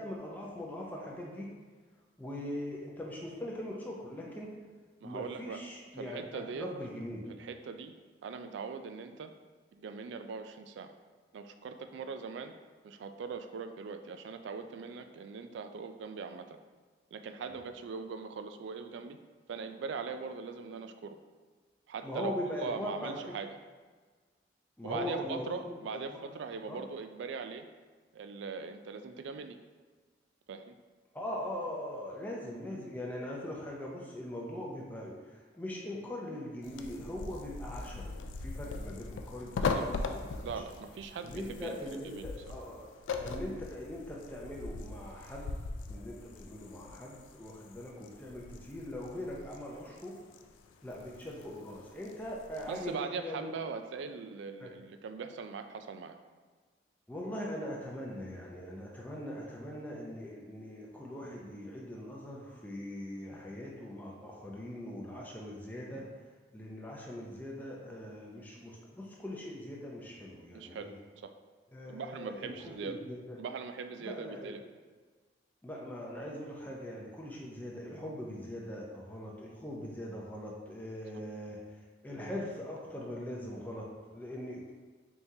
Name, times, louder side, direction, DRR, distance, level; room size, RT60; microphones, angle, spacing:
voice 1, 0.0-1.5 2.2-4.5 5.0-7.3 22.0-23.1 24.8-26.4 26.7-26.8 31.1-40.4 41.2-42.9 43.2-45.5 45.9-50.1 50.8-53.5 54.6-54.7 57.1-66.1 66.5-70.9 71.7-73.4 74.0-74.6 75.6-81.6 82.0-84.7, left 1 dB, 10° left, -3 dB, 0.5 m, -41 dB
voice 2, 5.0-5.6 6.0-6.7 7.3-7.9 8.2-9.3 9.7-10.9 11.3-12.5 12.8-16.6 17.1-19.2 19.5-21.2 21.9-22.3 22.6-23.6 24.8-27.7 28.1-29.6 30.5-30.7 39.6-39.9 40.4-42.6 52.7-56.2 66.0-66.1 70.5-70.9 71.2-71.3 71.9-73.0 73.4-74.6, right 5 dB, 80° right, 8 dB, 0.3 m, -41 dB
sound 1, 36.6-52.9, left 4 dB, 90° left, 0.3 m, -41 dB
4.3 x 3.6 x 2.7 m, 1.4 s
head